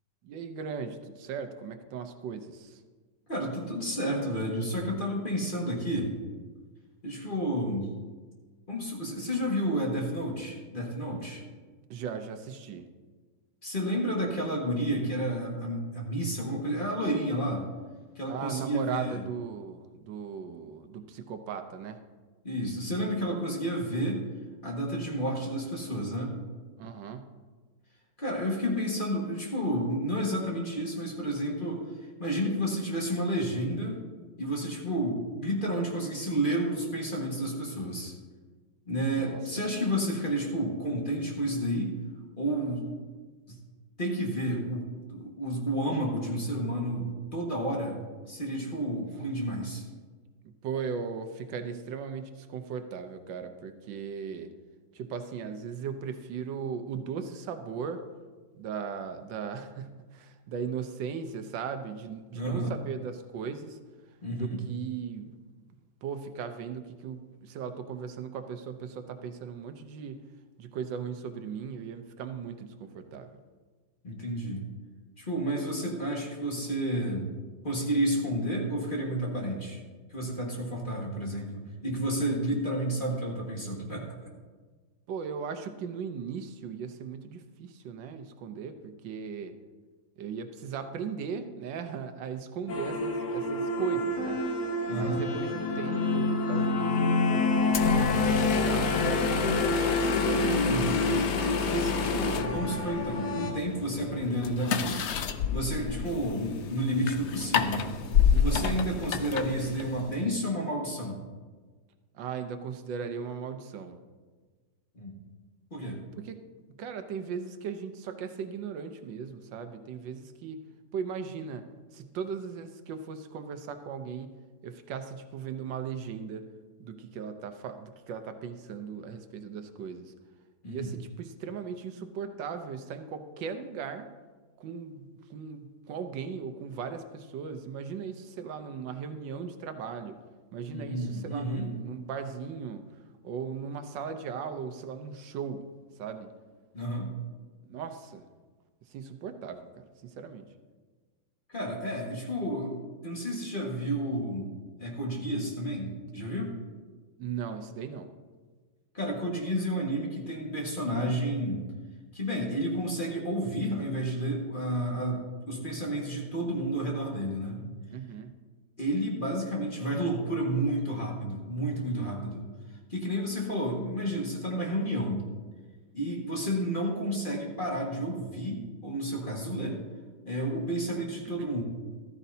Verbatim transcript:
E aí, grande, tudo certo? Como é que estão as coisas? Cara, tá tudo certo, velho. Só que eu tava pensando aqui, tipo, vamos, su- você já viu é, Death Note? Death Note? Já, já assisti. Você lembra daquela guria que era a, a Missa, alguma coisa? Era a loirinha lá, que ela A conseguia namorada ver. do, do, do psicopata, né? Isso. Você lembra que ela conseguia ver a data de morte das pessoas, né? Aham. Cara, eu fiquei pensando, tipo, não exatamente isso, mas, por exemplo, imagine que você tivesse uma legenda e você, tipo, literalmente conseguisse ler os pensamentos das pessoas. Né? Você acha Nossa. que você ficaria, tipo, contente com isso daí? Ou ter que ver o, o, o âmago de um ser humano toda hora seria, tipo, ruim demais? Pô, eu ficaria extremamente desconfortável, cara, porque, tipo assim, às vezes eu prefiro o doce sabor da, da, da inocência, sabe? De, de não saber Aham. das coisas, do Uhum. que, pô, ficar vendo o que, que eu, sei lá, eu tô conversando com a pessoa, a pessoa tá pensando um monte de, de coisa ruim sobre mim, eu ia ficar muito desconfortável. Entendi. Tipo, mas você acha que você conseguiria esconder ou ficaria muito aparente? Que você está desconfortável, por exemplo, e que você literalmente sabe o que ela está pensando. Pô, eu acho que no início ia ser muito difícil, né, esconder, porque eu ia precisar aprender, né, a, a esconder essas, essas coisas, né? Mas depois de Aham. um tempo, talvez eu, eu ficasse mais desconfortável. Uhum. Mas vamos, vamos supor então, com o tempo você aprendeu a lidar com isso. Você, tipo, no limite do possível. Você Uhum. ainda consideraria isso daí uma bênção ou uma maldição? Ah, ainda consideraria uma maldição. Hum. Por quê? Porque, cara, tem vezes que a gente só quer ser ignorante mesmo, sabe? Tem vezes que, pô, imagina, se todas as vezes que eu fosse conversar com alguém, eu ficasse, tipo, vendo uma legenda do que que ela tá, fa- do que que ela tá pensando a respeito das coisas. Ia ser, tipo, Uhum. extremamente insuportável estar em qualquer lugar com, com, com alguém ou com várias pessoas. Imagina isso, sei lá, numa reunião de trabalho. Imagina isso, sei Uhum. lá, num, num Uhum. barzinho ou numa sala de aula, ou sei lá, num show, sabe? Aham. Nossa, isso é insuportável, cara, sinceramente. Cara, é, tipo, eu não sei se você já viu é, Code Geass também. Já viu? Não, isso daí não. Cara, Code Geass é um anime que tem um personagem que, bem, ele consegue ouvir ao invés de ler a- a- os pensamentos de todo mundo ao redor dele, né? Uhum, Ele basicamente vai à loucura muito rápido, muito, muito rápido. Que que nem você falou, imagina, você está numa reunião e você não consegue parar de ouvir, ou no seu caso ler, é, o pensamento de todo mundo.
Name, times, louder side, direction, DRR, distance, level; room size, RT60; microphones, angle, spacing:
voice 1, 0.2-2.8 11.9-12.9 18.3-22.0 26.8-27.2 39.1-39.4 50.6-54.5 54.9-58.1 58.6-63.8 64.3-65.4 66.0-70.2 70.6-73.4 85.1-89.6 90.2-94.4 94.9-97.5 97.9-99.9 108.3-108.8 109.5-109.8 112.1-114.0 116.1-116.4 116.8-120.6 120.9-124.4 124.6-126.5 126.8-130.1 130.6-134.1 134.6-140.2 140.5-142.9 143.2-145.7 146.0-146.3 147.6-148.3 148.9-150.5 157.2-158.1 167.9-168.3 172.0-172.1, right 6 dB, 85° right, 8 dB, 1.5 m, -38 dB
voice 2, 3.3-6.1 7.0-7.9 8.7-11.4 13.6-17.6 18.2-19.2 22.4-24.2 24.6-26.4 28.2-31.9 32.2-34.0 34.4-38.1 38.9-41.9 42.4-42.9 44.0-48.0 48.3-49.8 62.3-62.7 64.2-64.6 74.0-74.7 75.2-77.3 77.6-79.8 80.1-84.1 94.9-95.2 100.7-101.1 101.7-105.1 105.5-108.0 108.4-111.2 115.0-115.1 115.7-116.0 130.6-130.9 140.7-141.7 146.7-147.1 151.5-152.8 153.0-154.5 154.8-156.5 158.9-161.6 162.1-167.6 168.8-172.5 172.9-175.2 175.9-179.8 180.3-181.6, right 1 dB, 30° left, -2 dB, 1.8 m, -31 dB
sound 1, 92.7-103.5, left 2 dB, 65° left, 1.6 m, -27 dB
sound 2, 97.7-110.2, left 7 dB, 85° left, 0.6 m, -30 dB
14.0 x 13.5 x 2.7 m, 1.4 s
omnidirectional pair, 1.9 m